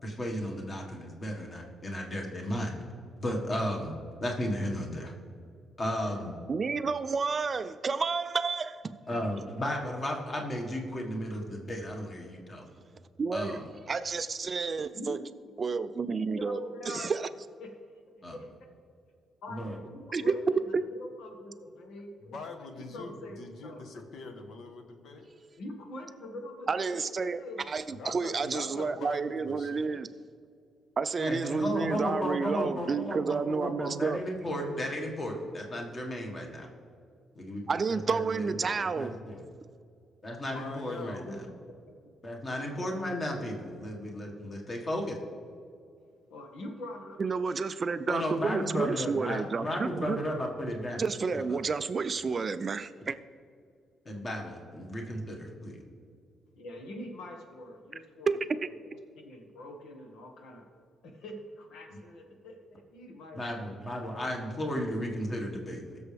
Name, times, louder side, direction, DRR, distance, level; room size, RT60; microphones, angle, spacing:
voice 1, 0.0-2.7 3.2-3.9 4.2-5.1 5.8-6.3 9.1-12.6 13.3-13.6 18.2-18.4 19.5-19.8 31.2-36.7 37.3-39.4 40.2-41.3 42.2-45.2 48.1-51.0 51.3-51.7 54.0-55.8 63.3-66.0, equal, 25° left, 1 dB, 1.7 m, -34 dB
voice 2, 6.5-9.0 13.2-13.5 13.9-15.2 15.6-16.6 16.9-17.3 20.1-20.3 20.7-20.8 26.7-27.4 27.7-30.1 31.0-34.2 37.7-39.1 47.2-50.2 51.0-53.2 58.3-58.4, right 5 dB, 30° right, 12 dB, 0.3 m, -30 dB
voice 3, 14.9-15.4 16.4-17.1 17.6-17.7 18.3-18.7 19.4-19.6 19.9-20.6 20.8-22.4 22.8-23.8 25.6-27.1 27.4-27.9 41.3-41.4 41.8-41.9 46.3-47.7 56.5-58.3 59.1-60.7 61.0-63.7, left 1 dB, 85° left, 3 dB, 1.7 m, -44 dB
voice 4, 22.2-25.3 27.9-30.0 40.4-41.2, left 3 dB, 60° left, 5 dB, 1.2 m, -43 dB
20.0 x 6.9 x 3.5 m, 2.3 s
cardioid pair, 160°, 0 cm